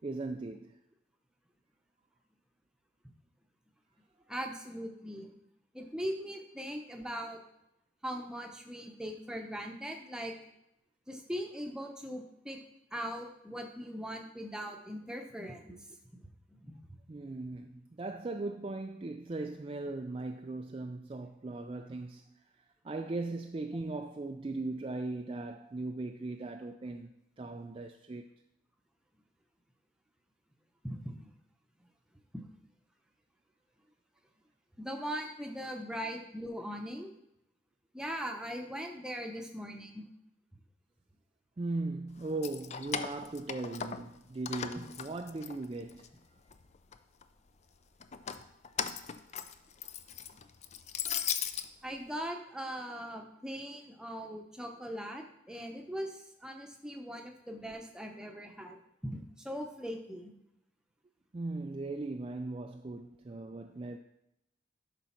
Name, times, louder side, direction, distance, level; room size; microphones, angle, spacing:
voice 1, 0.0-0.8 15.7-15.8 17.1-22.3 22.8-27.1 27.4-28.3 41.6-46.1 61.3-64.0, right 2 dB, 30° right, 0.4 m, -38 dB
voice 2, 4.3-5.3 5.7-7.4 8.0-10.3 11.1-12.6 12.9-15.6 16.6-16.8 30.8-31.1 34.8-37.1 37.9-40.0 51.8-60.3, equal, 5° right, 0.9 m, -40 dB
Keys jangling, 42.2-44.2 44.5-46.1 46.5-47.2 48.0-51.7, left 8 dB, 35° left, 0.4 m, -38 dB
11.5 x 4.0 x 5.8 m
head